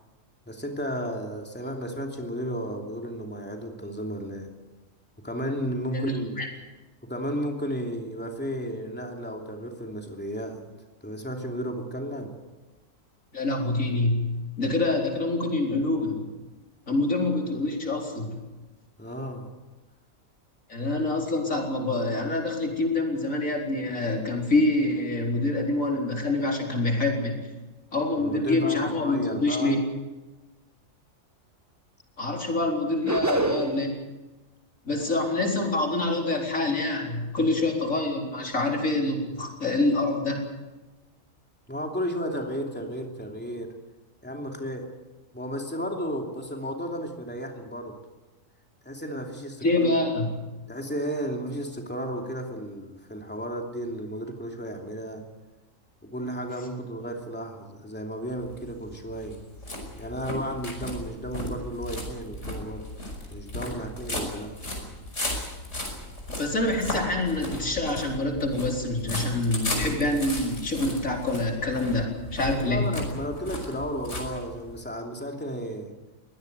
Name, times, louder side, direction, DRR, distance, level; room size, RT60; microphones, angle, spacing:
voice 1, 0.5-4.5 5.2-6.4 7.0-10.6 11.0-12.3 19.0-19.5 28.2-29.8 34.9-35.2 41.7-43.7 44.2-44.9 45.3-48.0 48.8-49.9 50.7-55.2 56.0-59.4 60.0-62.9 63.3-64.5 72.4-75.9, equal, 5° left, 2 dB, 2.9 m, -33 dB
voice 2, 5.9-6.5 13.3-14.2 14.6-16.3 16.9-18.4 20.7-27.3 27.9-29.8 32.2-33.9 34.8-40.4 49.6-50.2 66.4-72.9, left 2 dB, 85° left, 0 dB, 4.6 m, -26 dB
sound 1, 33.0-34.0, right 2 dB, 15° right, 1.0 m, -26 dB
sound 2, 58.3-74.9, left 1 dB, 65° left, 5.9 m, -36 dB
22.5 x 18.0 x 8.1 m, 1.1 s
omnidirectional pair, 1.4 m